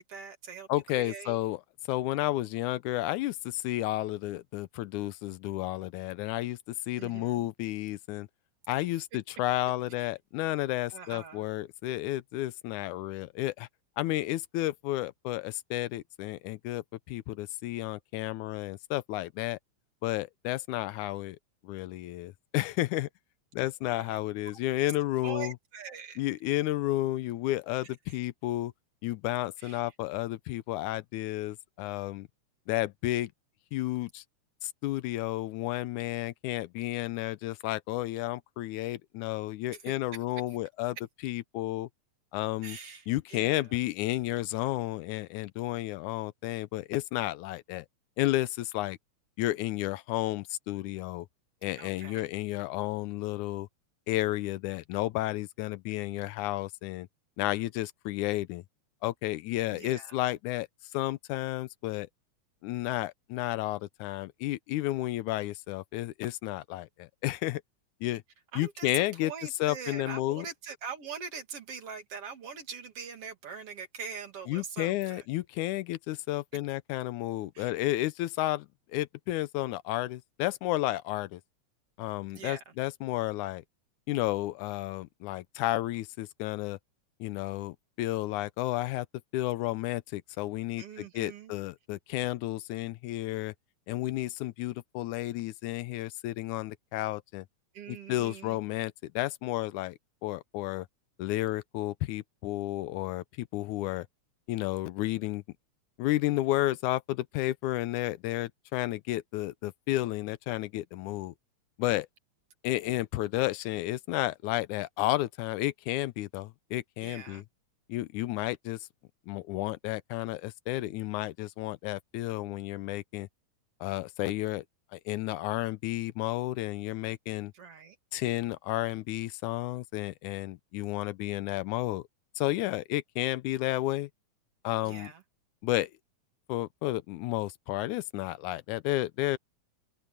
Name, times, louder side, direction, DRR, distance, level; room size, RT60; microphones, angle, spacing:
voice 1, 0.0-0.7 1.0-1.4 7.0-7.5 10.0-10.1 10.9-11.5 24.0-24.2 24.8-24.9 25.2-26.2 28.1-28.2 29.6-29.8 39.7-39.8 42.6-43.8 51.8-52.3 59.7-60.2 68.5-75.2 77.5-77.7 82.3-82.7 90.8-91.6 97.7-98.6 117.0-117.4 127.5-128.0 134.8-135.2, right 6 dB, 55° right, 3.0 m, -43 dB
voice 2, 0.7-1.6 1.9-8.3 8.7-13.7 14.0-19.6 20.0-21.4 21.6-23.1 23.5-25.5 26.2-28.7 29.0-32.3 32.7-33.3 33.7-34.2 34.6-41.0 41.2-41.9 42.3-42.8 43.1-47.9 48.2-49.0 49.4-51.3 51.6-53.7 54.1-57.1 57.4-58.6 59.0-60.7 60.9-62.1 62.6-67.6 68.0-68.2 68.6-69.3 69.6-70.5 74.5-81.4 82.0-83.6 84.1-86.8 87.2-89.1 89.3-93.5 93.9-97.5 97.9-100.9 101.2-104.1 104.5-105.4 106.0-111.3 111.8-112.1 112.6-117.4 117.9-118.9 119.3-123.3 123.8-124.6 124.9-127.5 128.1-132.0 132.4-134.1 134.6-135.1 135.6-135.9 136.5-139.4, left 17 dB, 85° left, 2.1 m, -32 dB
open air
omnidirectional pair, 3.4 m